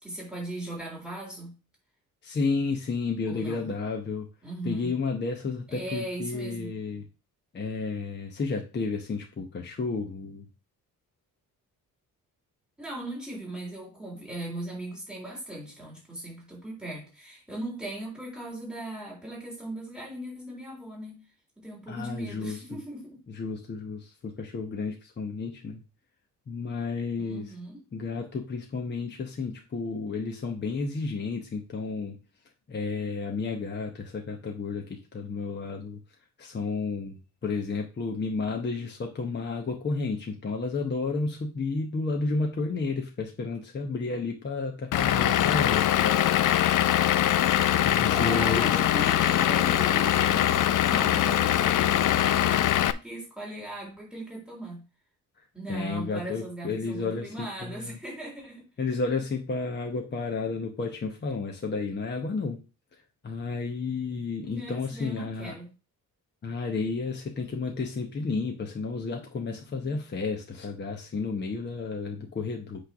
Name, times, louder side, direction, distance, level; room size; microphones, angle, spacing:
voice 1, 0.0-1.5 3.3-3.7 4.4-5.0 5.7-6.7 12.8-21.2 21.6-23.2 27.2-27.8 48.1-54.8 55.5-58.6 64.4-65.7, right 1 dB, ahead, 3.8 m, -38 dB
voice 2, 2.2-4.3 4.6-7.1 7.5-10.5 21.9-22.6 23.3-25.8 26.5-27.5 27.9-32.2 32.7-36.0 36.4-46.2 47.6-48.7 55.7-58.0 58.8-62.6 63.2-65.5 66.4-72.8, left 4 dB, 30° left, 0.9 m, -32 dB
Vehicle / Engine, 44.9-52.9, left 12 dB, 60° left, 0.5 m, -22 dB
8.3 x 3.3 x 5.9 m
cardioid pair, 150°, 35 cm